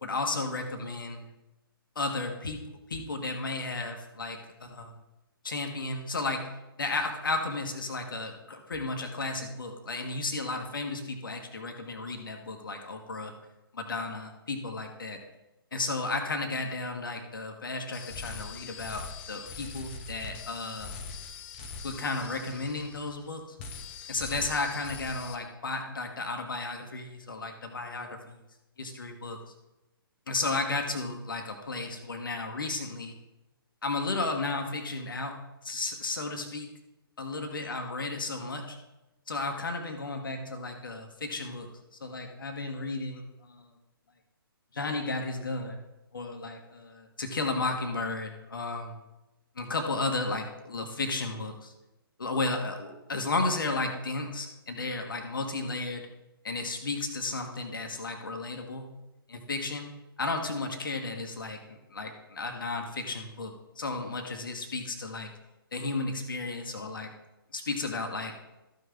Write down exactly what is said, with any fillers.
would also recommend other people, people that may have like uh, champion. So like the Al- Alchemist is like a pretty much a classic book. Like, and you see a lot of famous people actually recommend reading that book, like Oprah, Madonna, people like that. And so I kind of got down like the fast track to trying to read about the people that uh, were kind of recommending those books. And so that's how I kind of got on like bi- like the autobiographies or like the biographies, history books. And so I got to like a place where now recently I'm a little nonfiction out, so to speak. A little bit. I've read it so much, so I've kind of been going back to like uh, fiction books. So like I've been reading um, like Johnny Got His Gun, or like uh, To Kill a Mockingbird, um, and a couple other like little fiction books. Well, uh, as long as they're like dense and they're like multi-layered and it speaks to something that's like relatable in fiction, I don't too much care that it's like like a non-fiction book so much as it speaks to like the human experience, or like speaks about like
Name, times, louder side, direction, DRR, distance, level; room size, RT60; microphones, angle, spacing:
voice 1, 0.0-1.3 1.9-4.9 5.4-6.5 6.8-13.3 13.7-15.2 15.7-20.9 21.8-23.6 24.1-28.4 28.8-29.4 30.3-33.1 33.8-36.7 37.2-38.8 39.3-41.7 42.0-43.7 44.7-45.8 46.1-49.0 49.5-51.7 52.2-56.1 56.4-58.9 59.3-59.9 60.2-65.3 65.7-67.1 67.5-68.3, left 3 dB, 60° left, 5 dB, 1.6 m, -33 dB
sound 1, 17.9-23.3 23.6-25.4, left 5 dB, 30° left, 1.0 m, -42 dB
14.0 x 5.9 x 3.7 m, 0.98 s
figure-of-eight pair, 130°, 13 cm